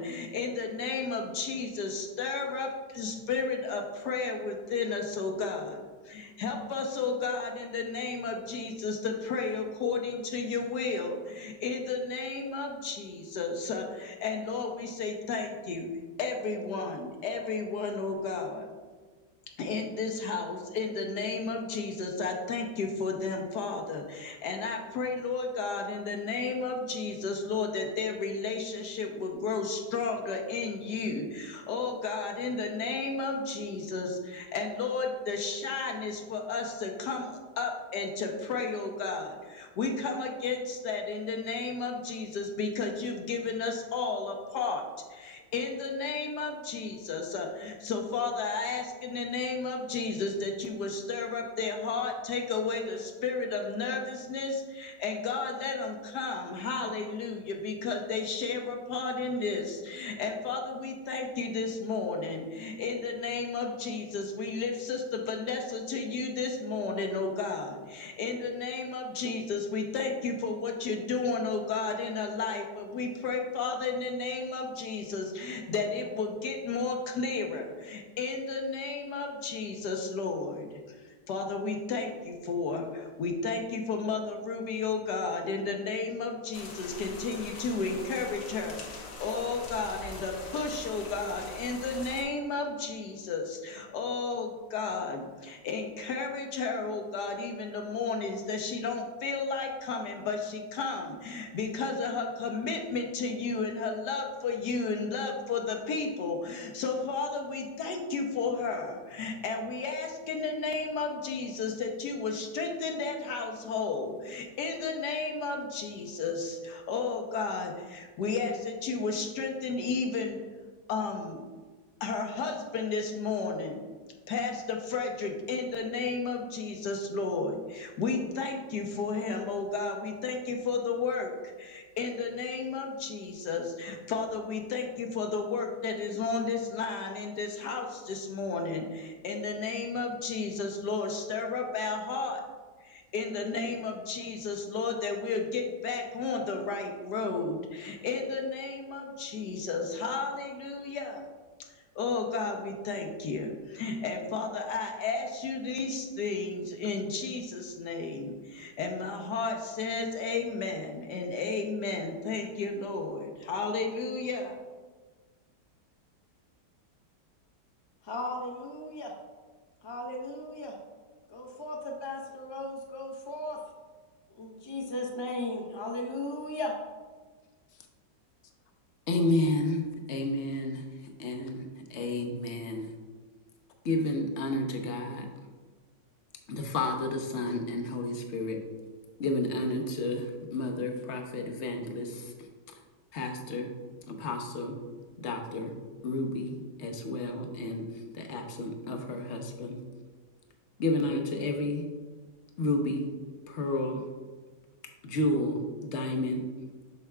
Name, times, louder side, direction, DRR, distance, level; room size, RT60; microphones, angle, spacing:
voice 1, 0.0-15.9 16.2-18.7 19.6-81.0 81.3-120.4 120.9-121.5 122.0-123.8 124.3-142.4 142.8-151.3 151.9-164.6, left 4 dB, 75° left, 3 dB, 1.3 m, -33 dB
sound 1, 86.5-92.2, left 3 dB, 90° left, 1.6 m, -43 dB
voice 2, 168.0-169.1 169.8-170.7 171.3-173.6 174.3-176.7, left 2 dB, 35° left, 0 dB, 0.4 m, -36 dB
voice 3, 179.1-179.8 180.1-180.8 181.2-181.6 181.9-182.9 183.8-185.3 186.5-188.6 189.2-190.2 190.5-192.2 193.1-193.7 194.1-194.7 195.2-195.7 196.0-197.8 198.1-199.8 200.8-201.8 202.6-203.1 203.5-204.0 205.0-206.4, left 2 dB, 55° left, 3 dB, 0.8 m, -31 dB
8.1 x 5.9 x 2.2 m, 1.4 s
omnidirectional pair, 1.9 m